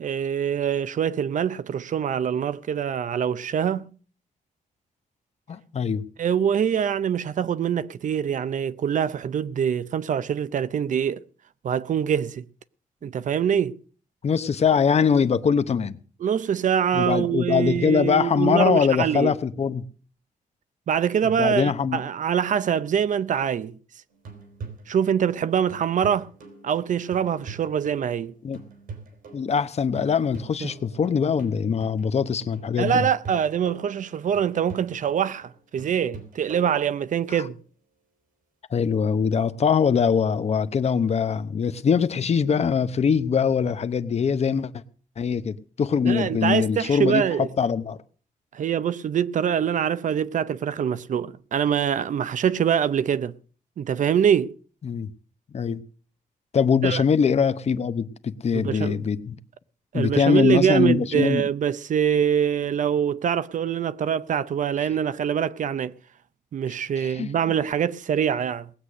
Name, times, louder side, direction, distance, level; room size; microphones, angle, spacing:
voice 1, 0.0-3.9 6.2-11.2 11.6-12.4 13.0-13.8 16.2-19.3 20.9-23.7 24.9-26.3 26.6-28.3 30.6-30.7 32.8-37.6 46.0-47.5 48.5-53.3 53.8-54.6 56.8-57.0 58.5-59.0 59.9-65.9 66.5-68.7, right 8 dB, 65° right, 0.6 m, -24 dB
voice 2, 5.5-6.0 14.2-16.0 16.9-19.8 21.4-22.0 28.4-28.6 29.3-33.1 38.7-44.7 45.2-48.0 54.8-55.1 55.5-55.8 56.5-59.4 59.9-61.5 67.0-67.3, left 6 dB, 50° left, 0.9 m, -22 dB
sound 1, 24.1-37.5 41.0-41.1, right 4 dB, 85° right, 4.1 m, -44 dB
18.5 x 8.3 x 6.3 m
wide cardioid pair, 130°, 14 cm